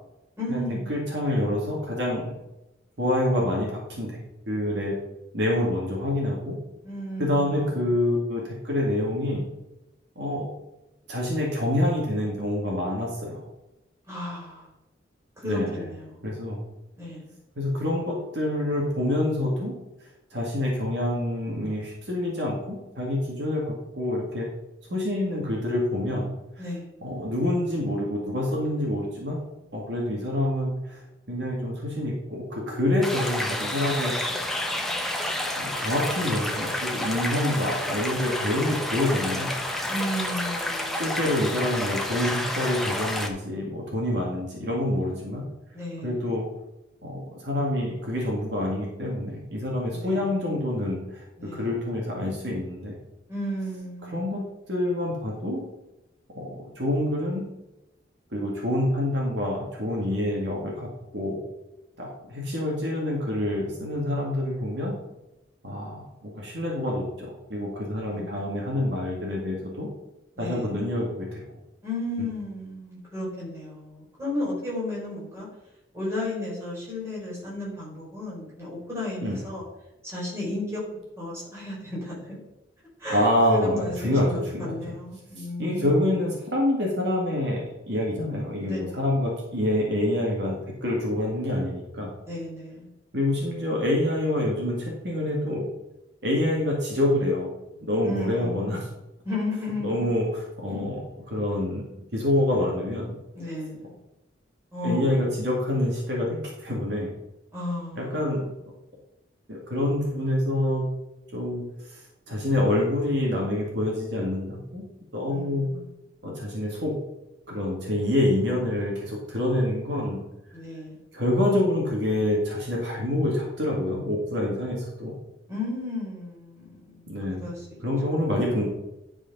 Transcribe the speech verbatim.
그냥 음. 댓글창을 열어서 가장 좋아요가 많이 박힌 댓글의 내용을 먼저 확인하고 그다음에 음. 그 댓글의 내용이 어 자신의 경향이 되는 경우가 많았어요. 아. 네네. 그렇겠네요. 그래서 네. 그래서 그런 것들을 보면서도 자신의 경향에 휩쓸리지 않고 자기 기준을 갖고 이렇게 소신 있는 글들을 보면 네. 어 누군지 모르고 누가 썼는지 모르지만 어 그래도 이 사람은 굉장히 좀 소신 있고 그 글에 대해서 정확히 인정한다. 이것을 배우는 배우거든요. 음. 실제로 이 사람이 뭐 좋은 학벌을 가졌는지 뭐 돈이 많은지 이런 건 모르지만 네. 그래도 어 사람이 그게 전부가 아니기 때문에 이 사람의 네. 소양 정도는 그 네. 글을 통해서 알 수 있는데 음. 그런 것들만 봐도 어 좋은 글은 그리고 좋은 판단과 좋은 이해력을 갖고 딱 핵심을 찌르는 글을 쓰는 사람들을 보면 아 뭔가 신뢰도가 높죠. 그리고 그 사람이 다음에 하는 말들에 대해서도 다시 한 번 네. 눈여겨보게 되고. 음. 음. 그렇겠네요. 그러면 어떻게 보면은 뭔가 온라인에서 신뢰를 쌓는 방법은 그냥 음. 오프라인에서 자신의 인격부터 쌓아야 된다는 그런 아 말씀이신 중요하죠, 것 중요하죠. 같네요. 이게 음. 결국에는 사람 대 사람의 이야기잖아요. 이게 뭐 네. 사람과 이 에이아이가 댓글을 주고받는 게 아니니까. 네네. 그리고 심지어 에이아이와 요즘은 채팅을 해도 에이아이가 지적을 해요. 너무 음. 무례하거나 너무 어 그런 비속어가 많으면 네. 어 에이아이가 어. 지적하는 시대가 됐기 때문에 아. 약간 어 그런 부분에서 좀 자신의 얼굴이 남에게 보여지지 않는다고 너무 음. 어 자신의 속 그런 제이의 이면을 계속 드러내는 건 네. 결과적으로는 그게 자신의 발목을 잡더라고요, 오프라인 상에서도. 음. 네. 그럴 수 그런 경우를 있죠. 많이 본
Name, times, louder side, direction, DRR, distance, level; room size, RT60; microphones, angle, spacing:
voice 1, 0.4-1.0 6.8-7.8 14.1-14.7 15.4-16.3 17.0-17.3 26.6-26.9 39.9-41.2 45.7-46.2 49.9-50.3 51.4-51.7 53.3-54.2 68.1-68.5 70.4-70.8 71.8-75.5 75.9-79.7 80.0-80.8 81.2-82.4 83.0-86.1 88.6-89.0 92.0-92.9 98.0-98.7 99.3-100.2 100.7-100.8 103.3-103.9 104.7-105.3 107.5-108.5 115.3-115.9 120.5-121.0 125.5-127.8 128.0-128.1, left 1 dB, 15° right, -6 dB, 3.9 m, -34 dB
voice 2, 0.9-2.3 3.0-4.2 4.5-5.0 5.3-6.6 7.2-9.5 10.2-10.5 11.1-13.4 15.4-15.9 16.2-16.6 17.6-19.7 20.3-24.5 24.9-26.4 27.0-29.4 29.7-31.0 31.3-34.2 35.6-39.5 40.9-45.4 46.0-46.5 47.0-53.0 54.1-54.4 54.7-55.6 56.3-57.5 58.3-60.9 61.1-61.4 62.0-65.0 65.6-69.9 70.4-71.4 79.2-79.4 83.1-85.0 85.4-92.1 93.1-95.6 96.2-97.5 97.9-98.9 99.8-101.8 102.1-103.2 104.8-107.1 108.0-108.4 109.5-110.8 111.3-111.6 111.9-114.8 115.1-115.7 116.2-116.9 117.5-120.2 121.1-125.1 127.1-127.4 127.8-128.7, left 1 dB, 65° right, -2 dB, 2.1 m, -27 dB
sound 1, 33.0-43.3, left 1 dB, ahead, 0.9 m, -29 dB
11.0 x 5.0 x 5.4 m, 0.95 s
head